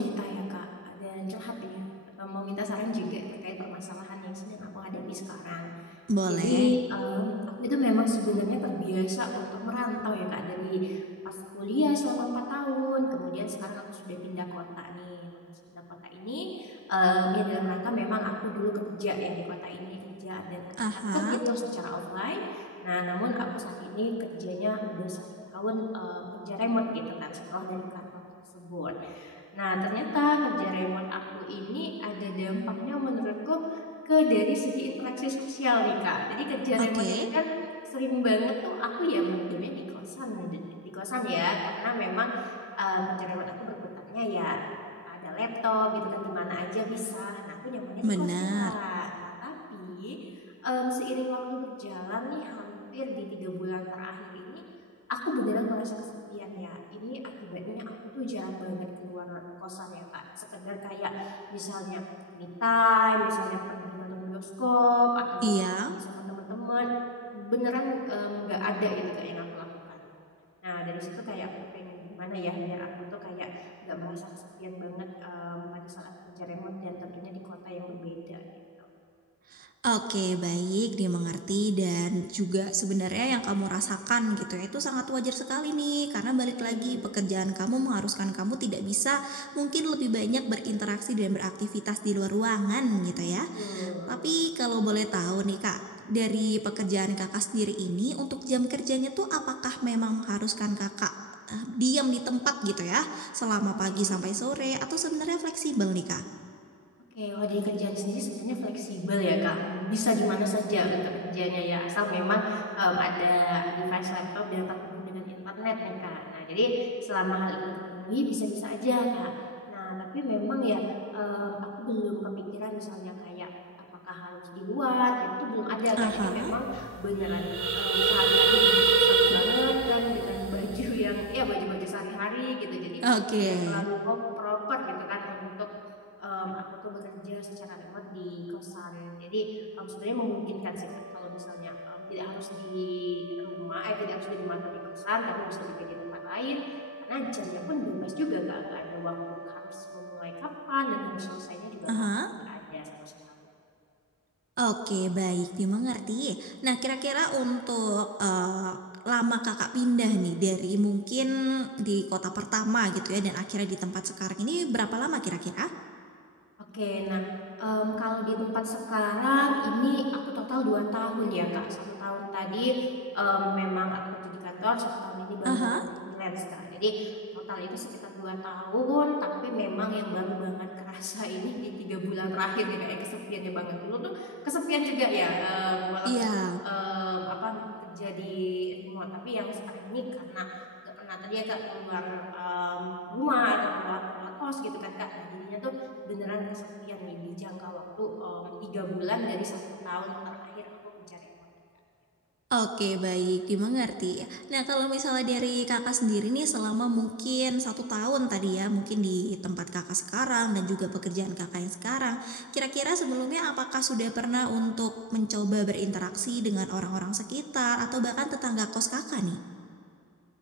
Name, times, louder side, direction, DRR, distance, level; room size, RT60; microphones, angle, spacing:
voice 1, 0.0-1.8 2.2-5.7 6.3-15.4 15.7-15.8 16.1-28.1 28.5-37.5 37.9-44.6 45.1-50.2 50.6-54.6 55.1-55.9 56.3-62.0 62.3-66.9 67.3-70.1 70.6-72.9 73.2-73.5 73.8-74.2 74.6-77.4 77.6-78.4 86.5-87.1 93.1-94.3 103.9-104.2 107.1-119.3 119.7-120.8 121.1-123.5 124.1-133.0 133.3-135.7 136.2-139.5 139.8-140.9 141.1-144.8 145.0-145.9 146.2-146.6 147.1-149.1 149.5-153.1 166.7-167.3 167.6-170.1 170.3-172.9 173.1-186.3 186.6-190.5 190.8-195.7 196.0-199.6 199.8-200.7 200.9-201.5, left 2 dB, 75° left, -1 dB, 3.3 m, -31 dB
voice 2, 6.1-6.7 20.8-21.4 36.8-37.3 48.0-48.8 65.4-66.0 79.5-101.1 101.5-106.2 126.0-126.5 133.0-133.9 151.9-152.3 154.6-158.8 159.1-165.7 175.4-175.8 186.0-186.6 202.5-219.4, right 2 dB, 40° right, 9 dB, 1.0 m, -29 dB
sound 1, 126.2-126.3 126.5-126.8 127.1-131.5, right 4 dB, 65° right, 1.5 m, -24 dB
sound 2, 140.8-151.4, right 1 dB, 80° right, 4.2 m, -43 dB
29.5 x 21.5 x 5.2 m, 2.5 s
head